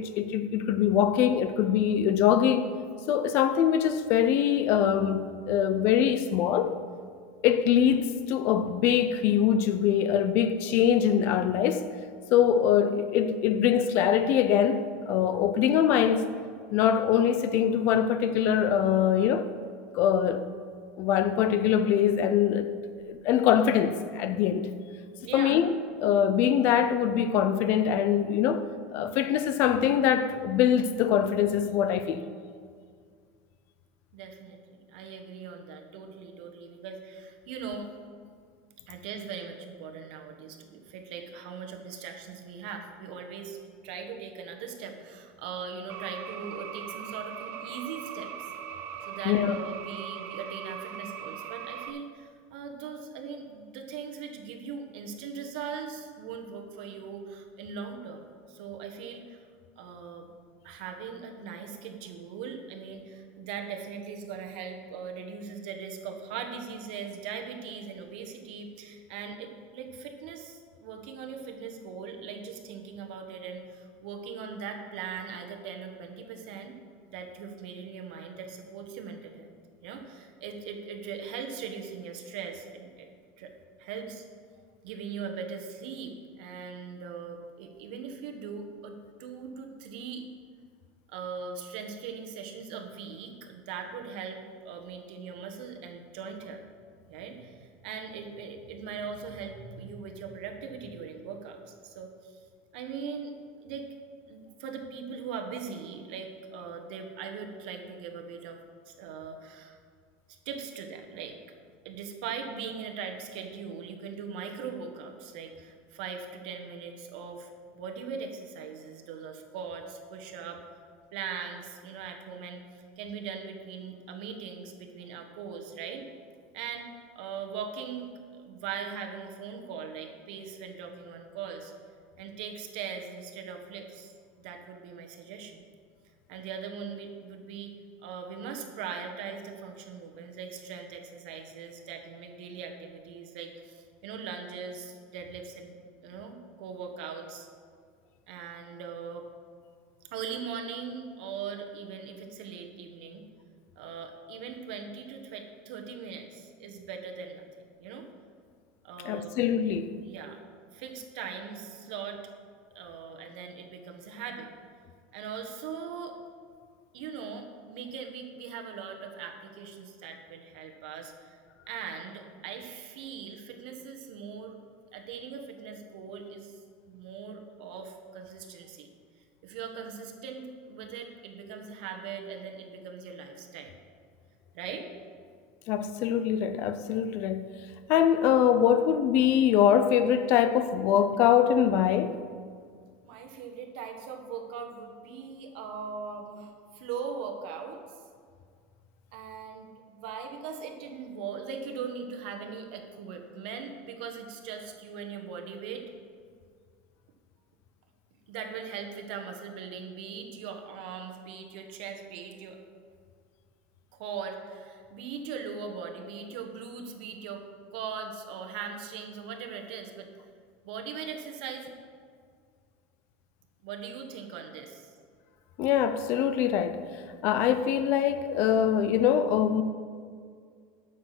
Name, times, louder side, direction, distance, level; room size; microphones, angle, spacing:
voice 1, 0.0-2.7 3.1-6.8 7.4-11.9 12.3-16.3 16.7-19.5 19.9-20.5 21.0-22.7 23.1-24.7 25.3-25.7 26.0-28.7 28.9-32.2 49.2-49.6 159.0-160.0 185.7-187.5 187.9-192.2 225.6-226.8 227.2-229.6, left 9 dB, 45° left, 0.5 m, -23 dB
voice 2, 25.2-25.6 34.1-37.9 38.9-43.6 43.8-48.3 49.0-59.4 59.8-60.3 60.6-76.7 77.1-79.5 79.8-83.1 83.4-83.5 83.8-84.2 84.8-90.2 91.1-96.6 97.1-102.4 102.7-103.3 103.6-103.8 104.3-108.6 108.9-109.8 110.4-111.4 111.8-120.6 121.1-122.6 123.0-126.0 126.5-126.9 127.1-131.7 132.2-134.1 134.4-135.6 136.3-137.7 138.0-147.5 148.3-149.2 150.1-153.3 153.8-157.4 157.8-158.0 158.8-159.3 160.0-160.4 160.7-162.2 162.7-164.5 165.1-166.2 166.9-171.4 171.7-174.6 174.9-176.5 176.9-178.9 179.4-183.7 184.5-184.9 193.0-197.8 199.1-205.8 208.3-212.6 213.9-217.4 217.7-220.1 220.6-221.7 223.6-224.9, right 6 dB, 70° right, 1.3 m, -40 dB
sound 1, 45.9-51.9, right 9 dB, 40° right, 0.5 m, -40 dB
9.4 x 6.7 x 6.0 m
supercardioid pair, 170°, 6 cm